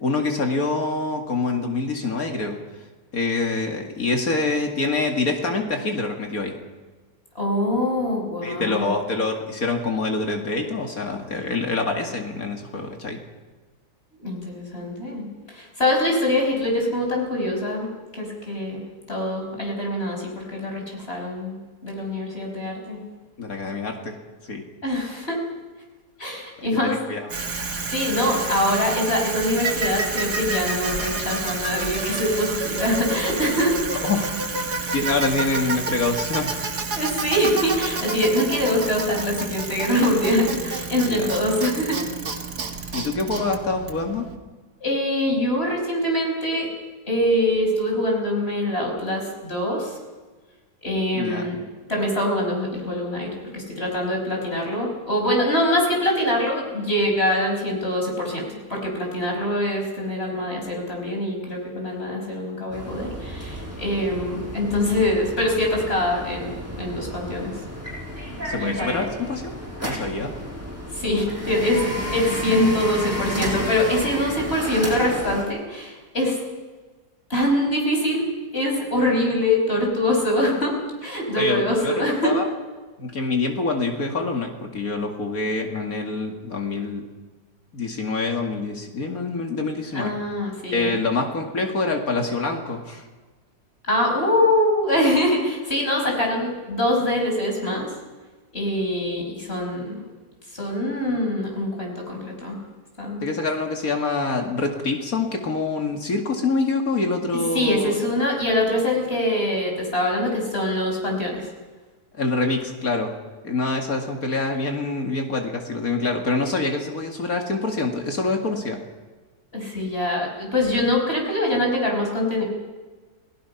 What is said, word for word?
Uno que salió como en dos mil diecinueve, creo. Eh, y ese tiene directamente a Hitler metido ahí. Oh, Y te lo, te wow. lo hicieron como modelo tres D y todo, o sea, que él, él aparece en, en ese juego, ¿cachai? Interesante. ¿Sabes? La historia de Hitler es como tan curiosa que es que todo haya terminado así porque lo rechazaron de la Universidad de Arte. De la Academia de Arte, sí. Y Hay que más, tener cuidado. sí, no, ahora esa, esa universidad creo que ya no rechaza a nadie que se postula. Oh, y ahora tienen precaución. Sí, así es, no queremos causar la siguiente guerra mundial entre Ya. todos. ¿Y tú qué juego has estado jugando? Eh, yo recientemente eh, estuve jugándome el Outlast dos. Ya. Em, también estaba jugando el Hollow Knight porque estoy tratando de platinarlo. O bueno, no, más que platinarlo, llegar al ciento doce por ciento. Porque platinarlo es tener alma de acero también y creo que con alma de acero nunca voy a poder. Em, entonces, pero estoy atascada en, en los panteones. ¿Se puede superar al cien por ciento? No sabía. Sí, es el ciento doce por ciento, pero ese doce por ciento restante es tan difícil, es horrible, tortuoso, Oye, yo doloroso. recordaba que en mi tiempo cuando yo jugué Hollow Knight, porque yo lo jugué en el dos mil diecinueve, dos mil diez, sí, no, en el dos mil diecinueve, Ah, eh, lo sí. más complejo era el Palacio Blanco. Ah, uh, sí, no, sacaron dos D L Cs más y, y son, son un cuento completo. Sé que Están... sacaron uno que se llama Red Crimson, que es como un circo, si no me equivoco, y el Sí, ese es otro, uno y el otro es el que te estaba hablando que son los panteones. el remix, claro. No, esas son peleas bien, bien cuáticas, si lo tengo claro. Pero no sabía que se podía superar al cien por ciento, eso lo desconocía. Sí, ya, pues yo no creo que le vayan a agregar más contenido.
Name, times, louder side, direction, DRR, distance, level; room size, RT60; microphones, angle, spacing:
voice 1, 0.0-2.6 3.1-6.6 8.4-13.2 23.4-24.2 24.5-24.6 26.7-27.3 33.9-36.6 41.0-41.3 42.9-44.3 51.1-51.5 68.4-69.5 69.8-70.3 81.4-82.5 83.0-87.0 87.7-90.1 90.7-93.0 103.2-108.0 112.1-113.1 113.4-118.8, left 3 dB, 65° left, 3 dB, 2.7 m, -26 dB
voice 2, 7.3-8.9 14.2-23.0 24.8-25.4 26.2-27.0 27.9-33.8 34.9-35.1 36.9-42.0 44.8-46.7 47.1-50.0 50.8-51.6 51.9-67.5 68.2-69.0 70.9-71.8 72.1-76.4 77.3-80.7 81.0-82.3 89.9-90.9 93.9-97.9 98.5-100.1 100.5-102.6 103.0-103.2 107.5-111.5 119.5-122.4, left 1 dB, 40° left, 0 dB, 6.1 m, -24 dB
Bicycle, 27.3-44.4, right 4 dB, 85° right, 2.7 m, -29 dB
sound 1, 62.7-75.4, equal, 10° right, 7.0 m, -32 dB
29.0 x 18.5 x 5.8 m, 1.3 s
omnidirectional pair, 1.7 m